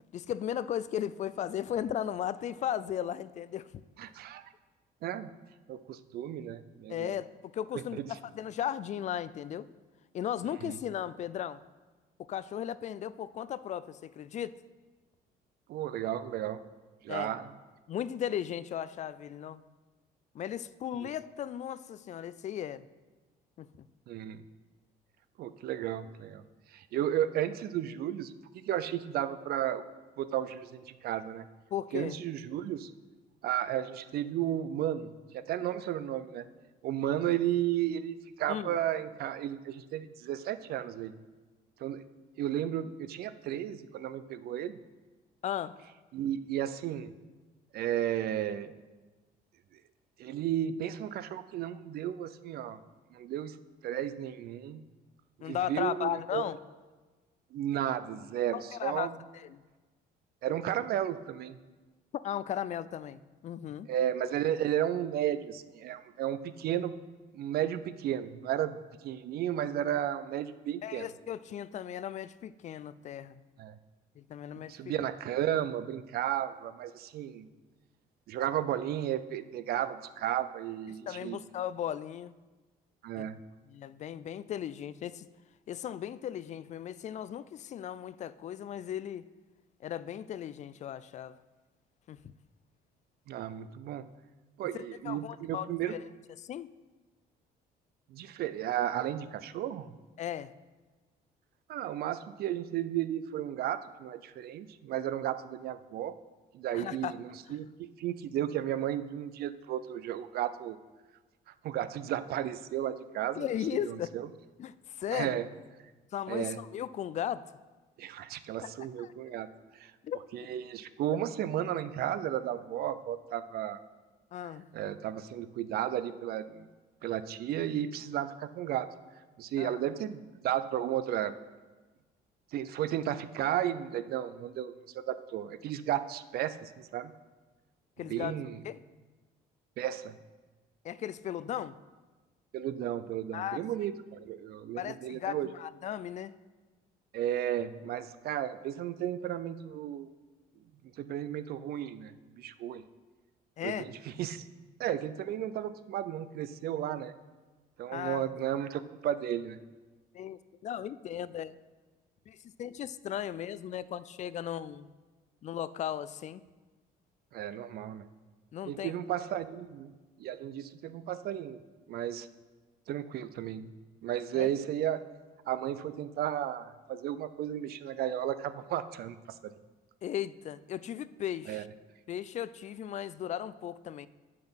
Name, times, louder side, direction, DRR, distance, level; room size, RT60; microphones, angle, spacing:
voice 1, 0.1-3.7 6.9-7.3 7.5-9.7 10.1-11.6 12.3-14.6 17.1-17.3 17.9-19.6 20.3-22.8 23.6-23.7 31.7-32.2 38.5-38.7 45.4-45.8 55.4-56.6 58.5-59.1 59.3-59.6 62.1-63.9 70.8-73.4 74.2-74.8 81.1-82.3 83.2-83.3 83.7-85.3 85.7-89.3 89.8-91.4 92.1-92.2 95.0-96.0 96.4-96.7 100.2-100.5 106.7-107.1 107.5-107.6 113.4-114.1 114.6-115.4 116.1-117.4 118.6-118.7 119.0-119.1 120.0-120.2 124.3-124.7 129.6-129.7 138.0-138.3 138.6-138.8 140.8-141.8 143.3-143.6 144.8-146.3 153.6-153.8 157.9-158.3 160.1-161.6 162.3-164.9 165.4-166.4 168.5-168.9 174.3-174.5 180.0-181.7 182.1-184.1, left 10 dB, 45° left, 17 dB, 0.4 m, -36 dB
voice 2, 4.0-4.5 5.0-5.3 5.7-7.1 7.7-8.1 10.6-10.8 15.7-16.6 17.0-17.5 21.0-21.1 24.1-24.4 25.4-26.4 26.7-28.3 28.7-29.8 30.2-31.4 31.9-32.9 33.4-36.5 36.8-41.1 41.8-42.0 42.4-44.8 46.1-47.1 47.7-48.7 50.2-52.8 53.1-53.6 53.8-54.9 55.4-56.5 57.5-59.2 60.4-61.6 63.9-66.9 67.3-68.8 69.0-71.1 73.6-73.8 74.7-77.5 78.3-81.4 83.0-83.4 93.3-94.0 94.6-96.0 98.1-99.9 101.7-106.1 106.5-110.8 111.5-113.5 113.8-114.3 115.1-115.5 116.3-116.6 118.0-119.5 119.7-119.9 120.3-123.8 124.7-126.6 127.0-128.9 129.4-131.3 132.5-137.1 138.1-138.6 139.8-140.1 142.5-145.5 147.1-150.1 151.0-152.8 153.6-154.5 154.8-157.1 157.8-159.6 167.3-168.1 168.7-169.9 170.2-171.6 171.9-172.3 172.9-173.7 174.0-175.0 175.5-179.2 181.5-181.6, right 11 dB, 65° right, 14 dB, 0.5 m, -33 dB
7.9 x 7.4 x 5.7 m, 1.3 s
cardioid pair, 110°, 17 cm